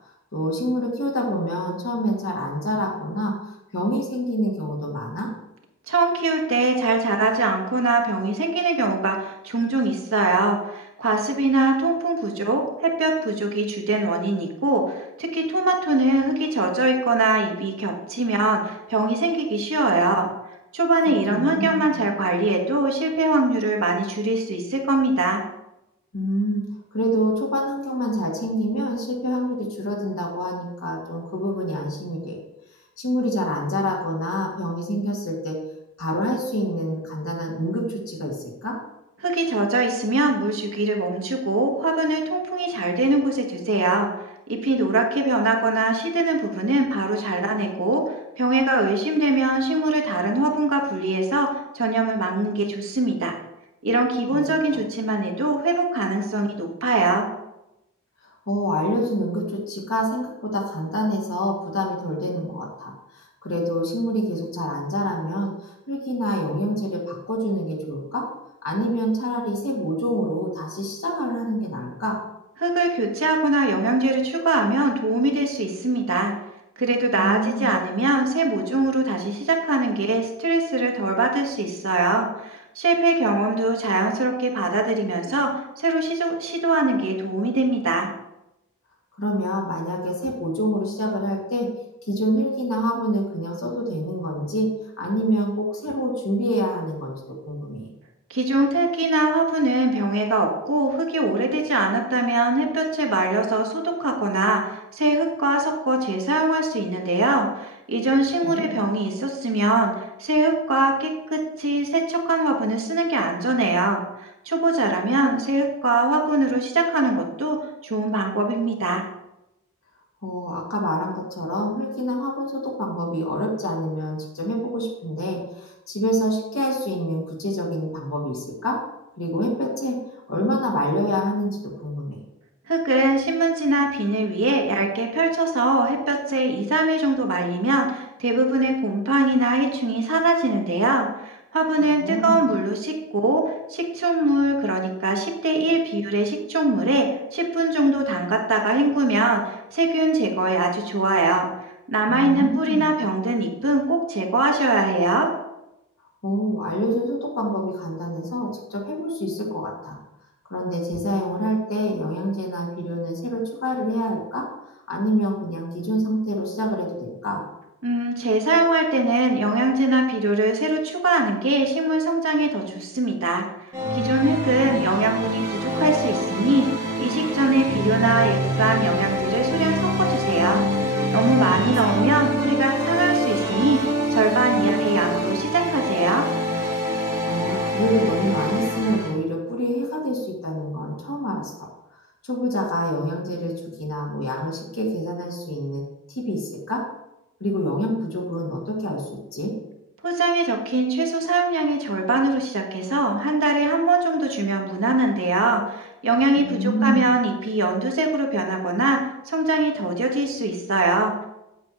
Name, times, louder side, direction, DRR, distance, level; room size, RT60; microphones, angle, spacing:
voice 1, 0.3-3.3 3.7-5.3 21.3-22.0 26.1-26.6 26.9-32.4 33.0-35.6 36.0-38.8 54.3-54.4 58.5-68.2 68.6-72.2 77.2-77.7 89.2-91.7 92.1-94.7 95.0-97.9 108.4-108.8 120.2-128.8 129.2-130.0 130.3-132.2 141.8-142.5 152.1-152.9 156.2-160.0 160.5-164.4 164.9-167.4 181.4-181.7 187.2-191.7 192.2-196.8 197.4-199.5 206.4-207.2, equal, 85° left, -1 dB, 2.1 m, -26 dB
voice 2, 5.9-20.3 20.7-25.4 39.2-44.1 44.6-53.3 53.8-57.3 72.6-76.3 76.8-88.1 98.3-109.9 110.2-117.6 117.8-119.0 132.7-142.9 143.2-151.5 151.9-155.3 167.8-173.4 173.9-176.7 177.0-186.3 200.0-209.0 209.3-211.3, right 2 dB, 80° right, 2 dB, 1.4 m, -22 dB
sound 1, 173.7-189.1, equal, 15° right, 1.8 m, -25 dB
8.1 x 8.1 x 3.0 m, 0.89 s
head